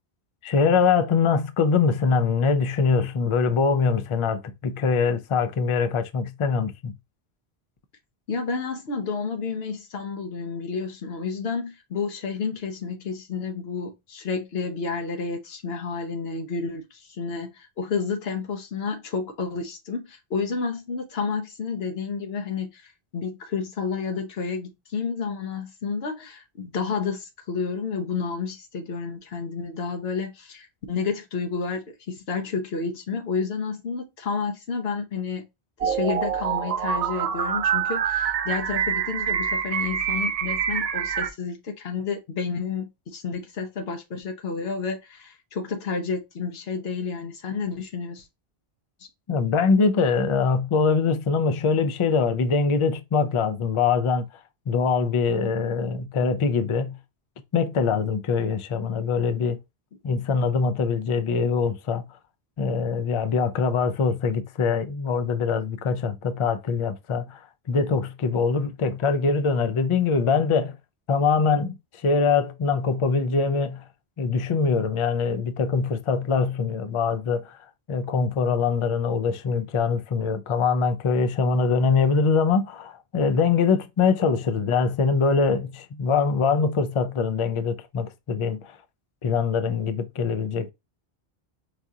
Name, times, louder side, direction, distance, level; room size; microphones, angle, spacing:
voice 1, 0.4-6.9 49.3-54.2 54.7-57.0 57.5-59.6 60.0-62.1 62.6-70.8 71.1-73.8 74.2-77.6 77.9-88.8 89.2-90.7, left 5 dB, 50° left, 0.3 m, -23 dB
voice 2, 8.3-35.5 35.8-48.2, left 5 dB, 75° left, 1.0 m, -30 dB
sound 1, 35.8-41.3, right 8 dB, 55° right, 0.4 m, -26 dB
4.8 x 2.4 x 2.7 m
omnidirectional pair, 1.0 m